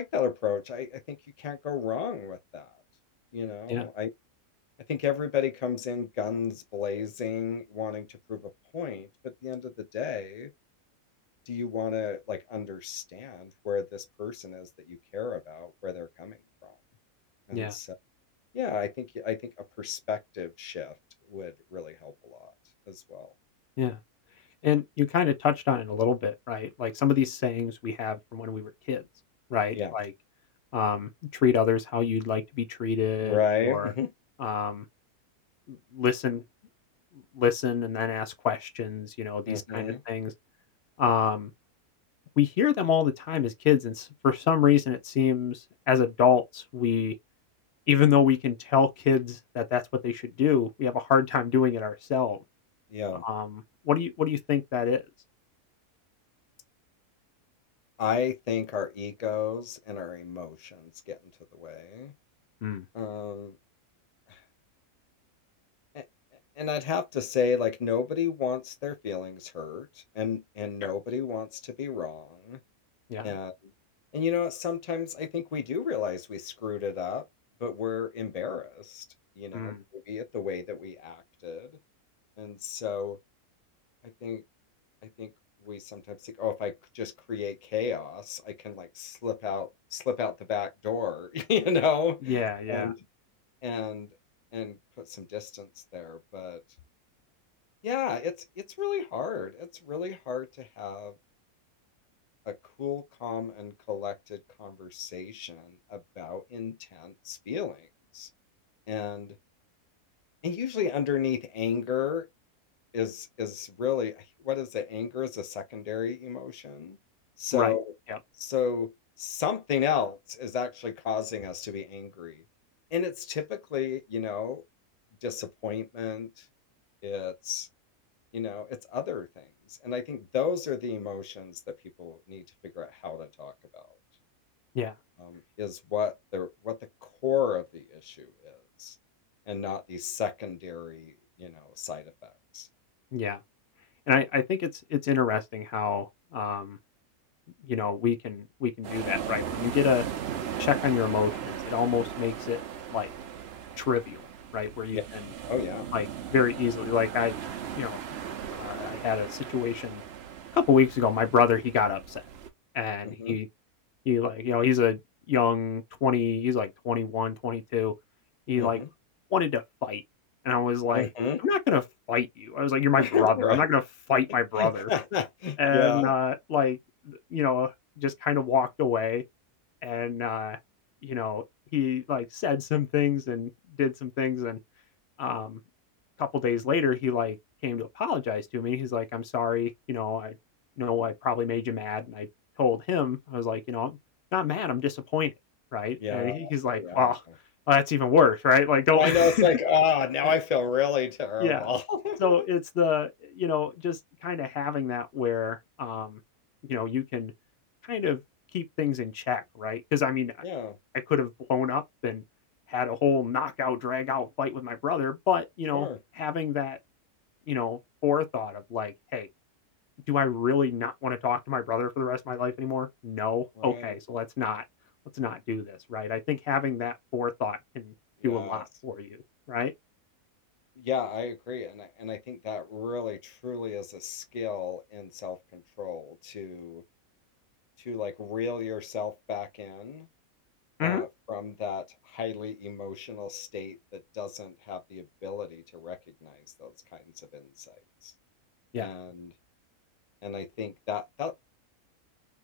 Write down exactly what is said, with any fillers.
like that approach. I I think you can't go wrong with that, you Yeah. know? I I think everybody comes in guns blazing, wanting to prove a point, but at the end of the day, do you wanna, like, understand where this person is that you care about, where they're coming from? And Yeah. so yeah, I think I think a perspective shift would really help a lot as well. Yeah. And you kinda touched on it a little bit, right? Like, some of these sayings we have from when we were kids, right? Yeah. Like, um, "Treat others how you'd like to be treated," Right? or, Mhm. um, "Listen listen and then ask questions," you know, these kind of Mhm. things. Um, we hear them all the time as kids, and s for some reason, it seems as adults, we even though we can tell kids that that's what they should do, we have a hard time doing it ourselves. Yeah. Um, what do you what do you think that is? I think our egos and our emotions get into the way. Mm, Um, a and I'd have to say, like, nobody wants their feelings hurt, and and yeah, nobody wants to be wrong, yeah, and and, you know, sometimes I think we do realize we screwed it up, but we're embarrassed, you know, mm, maybe at the way that we acted, and so I think I think we sometimes think, "Oh, if I c just create chaos, I can, like, slip out slip out the back door," you know, yeah, yeah, and and and put some distance there, but yeah, it's it's really hard. It's really hard to have a cool, calm, and collected conversation about intense feelings, and and usually underneath anger Is is really what is it? Anger is a secondary emotion. right, So yep, so something else is actually causing us to be angry. And it's typically, you know, disappointment. It's, you know, it's other things. And I think those are the emotions that people need to figure out how to talk about. yeah, Um, is what the what the core of the issue is, and not these secondary, you know, side effects. yeah, and I I think it's it's interesting how, um, you know, we can we can do that, right? When you get a check on your emotions, it almost makes it, like, trivial, right? Where you Yeah. can, Oh yeah. like, very easily like, I you know, uh, I had a situation a couple weeks ago, my brother, he got upset, and Mhm. he he, like, you know, he's a young twenty he's, like, twenty one, twenty two. He, like, Mhm. wanted to fight, and I was like, Mhm. "I'm not gonna fight you." I was like, "You're my brother. I'm Right. not gonna fight my brother." And, Yeah. uh, like, th you know, just kinda walked away, and, uh, you know, he, like, said some things and did some things, and, um, couple days later, he, like, came to apologize to me. He's like, "I'm sorry, you know, I know I probably made you mad," and I told him, I was like, you know, "I'm not mad, I'm disappointed," right? And Yeah. he he's like, Yeah. "Well, that's even worse, right? Like, don't" I know, it's like, "Oh, now I feel really Yeah. terrible." So it's the you know, just kinda having that where, um, you know, you can kind of keep things in check, right? Because I mean, I Yeah. I could have blown up and had a whole knockout, drag out fight with my brother, but, you know, Sure. having that, you know, forethought of like, "Hey, do I really not wanna talk to my brother for the rest of my life anymore? No? Okay, Right. so let's not let's not do this," right? I think having that forethought can do a lot Yes. for you, right? Yeah, I agree, and I and I think that really truly is a skill in self-control to to, like, reel yourself back in, uh, Mhm. from that highly emotional state that doesn't have the ability to recognize those kinds of insights. Yeah. And and I think that that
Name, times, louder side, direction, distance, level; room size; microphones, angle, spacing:
voice 1, 0.0-2.7 3.3-4.1 4.9-10.5 11.5-16.4 16.6-16.7 17.5-17.9 18.5-20.9 21.3-22.5 22.9-23.3 29.7-29.9 33.2-34.1 39.5-40.0 52.9-53.2 58.0-61.2 61.5-62.1 62.9-63.6 64.3-64.4 65.9-66.0 66.6-69.9 70.1-72.6 73.2-73.7 74.1-77.2 77.6-79.0 79.4-81.7 82.4-83.2 84.2-84.4 85.2-85.3 85.6-93.0 93.6-94.1 94.5-96.6 97.8-101.1 102.5-107.9 108.1-108.3 108.9-109.4 110.4-112.3 112.9-117.0 117.4-117.9 118.4-122.4 122.9-124.6 125.2-126.5 127.0-127.7 128.3-129.5 129.8-132.4 132.7-133.8 135.2-139.0 139.5-142.7 154.9-155.0 155.5-155.9 163.0-163.4 168.5-168.9 170.9-171.4 173.0-173.6 174.5-176.1 196.0-196.5 196.8-197.1 198.9-202.5 210.4-210.8 215.7-216.0 223.6-223.9 228.2-228.6 230.8-236.8 237.8-240.1 240.8-247.0 247.3-247.5 248.0-248.1 248.8-249.3 250.2-251.3, left 8 dB, 90° left, 0.3 m, -32 dB
voice 2, 24.6-29.0 29.5-30.1 30.7-33.4 33.6-33.9 34.4-34.8 35.7-36.4 37.3-40.3 41.0-41.5 42.4-47.1 47.9-52.4 53.2-55.0 62.6-62.8 73.1-73.3 79.5-79.8 92.3-92.9 117.5-117.7 118.1-118.2 134.7-134.9 143.1-143.4 144.1-146.8 147.7-150.0 150.6-152.6 152.9-153.1 153.8-154.2 154.5-155.3 155.9-157.3 157.7-158.0 158.5-160.0 160.5-162.2 162.7-163.5 164.1-165.0 165.3-167.9 168.5-168.8 169.3-170.0 170.4-171.1 171.4-171.8 172.1-173.8 174.1-174.9 175.6-176.8 177.1-179.2 179.8-180.6 181.0-181.4 181.7-183.5 183.8-184.6 185.2-185.6 186.2-187.4 187.6-190.4 190.8-192.3 192.6-194.0 194.3-195.3 195.7-197.2 197.7-199.5 200.2-200.3 201.4-201.7 202.2-206.2 206.7-207.3 207.9-208.2 208.5-210.3 211.1-212.2 212.7-215.9 216.2-216.8 217.5-219.3 220.1-224.6 225.1-227.9 228.2-229.2 229.5-229.7 240.8-241.1 248.7-248.9, left 8 dB, 60° left, 0.7 m, -27 dB
sound 1, 148.8-162.5, right 9 dB, 55° right, 0.7 m, -37 dB
3.5 x 3.0 x 2.4 m
omnidirectional pair, 1.6 m